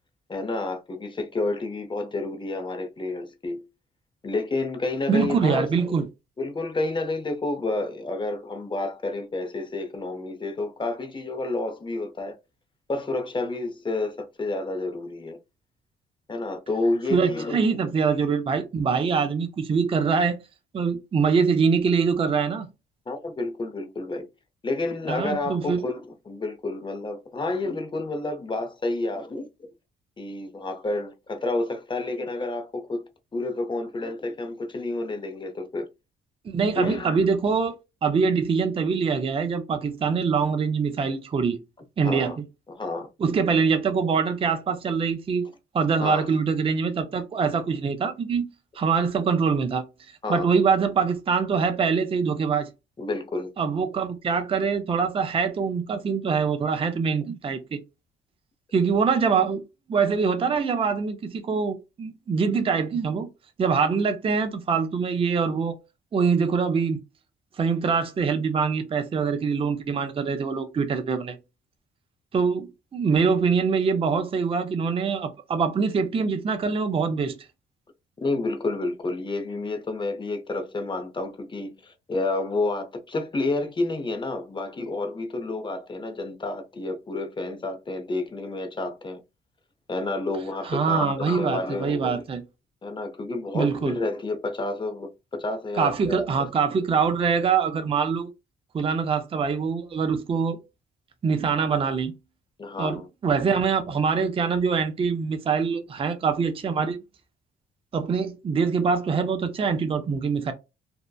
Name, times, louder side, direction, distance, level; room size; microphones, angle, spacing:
voice 1, 0.3-3.6 4.2-5.9 6.4-12.4 12.9-15.4 16.3-17.7 23.1-24.3 24.6-29.5 30.2-33.0 33.3-35.9 36.8-37.2 42.0-42.4 42.7-43.1 46.0-46.3 50.2-50.5 53.0-53.5 78.2-89.2 89.9-92.3 92.8-96.5 96.8-96.9 102.6-103.1, left 2 dB, 25° left, 0.6 m, -30 dB
voice 2, 5.1-6.1 17.1-20.4 20.7-22.7 25.1-25.8 36.4-37.7 38.0-41.6 42.0-42.4 43.2-45.5 45.7-48.5 48.8-52.7 53.6-57.8 58.7-59.6 59.9-63.3 63.6-65.8 66.1-67.0 67.6-71.4 72.3-77.4 90.6-92.4 93.5-94.0 95.8-98.3 98.7-100.6 101.2-102.1 102.8-107.0 107.9-110.5, right 5 dB, 30° right, 0.4 m, -24 dB
2.7 x 2.0 x 2.2 m
cardioid pair, 90°, 20 cm